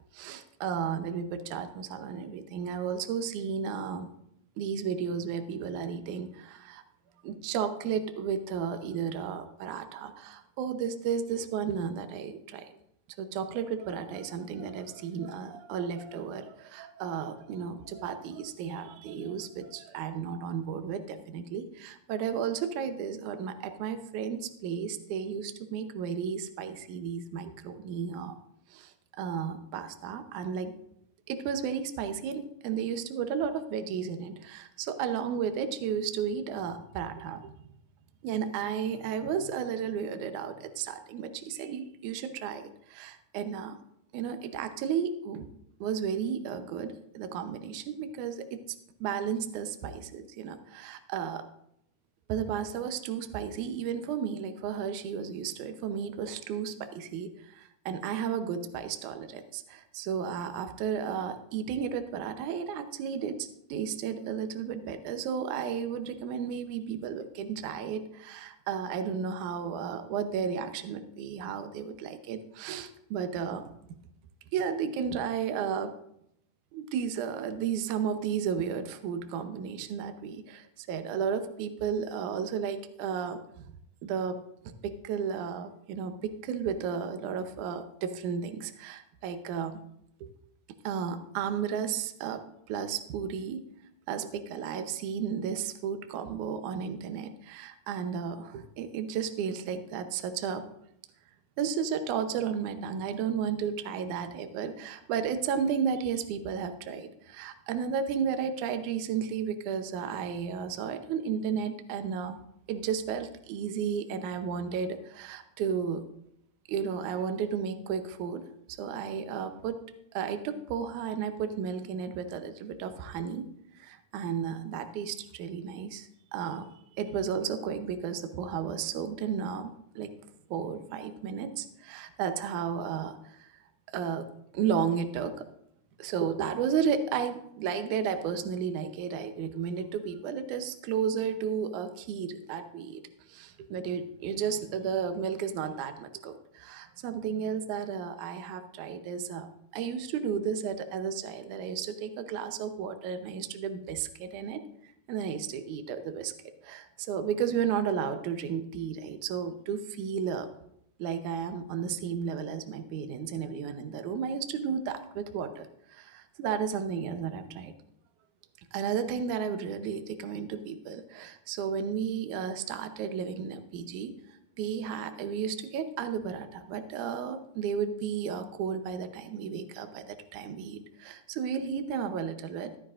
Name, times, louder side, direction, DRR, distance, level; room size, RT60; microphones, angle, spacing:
voice 1, 0.1-4.1 4.6-6.8 7.2-12.7 13.2-28.4 28.7-30.7 31.3-37.6 38.2-43.8 44.1-45.5 45.8-48.6 49.0-51.4 52.3-73.6 74.5-75.9 76.7-83.7 84.0-84.4 84.8-89.7 90.2-90.3 90.8-93.6 94.1-100.7 101.6-112.4 112.7-116.1 116.7-118.4 118.7-119.8 120.1-123.5 123.8-126.7 127.0-130.1 130.5-133.5 133.9-134.3 134.5-135.4 136.0-143.0 143.3-149.5 149.7-156.3 156.6-160.5 161.0-167.7 168.7-182.7, right 7 dB, 85° right, 8 dB, 1.7 m, -33 dB
14.0 x 12.5 x 2.5 m, 0.76 s
omnidirectional pair, 4.7 m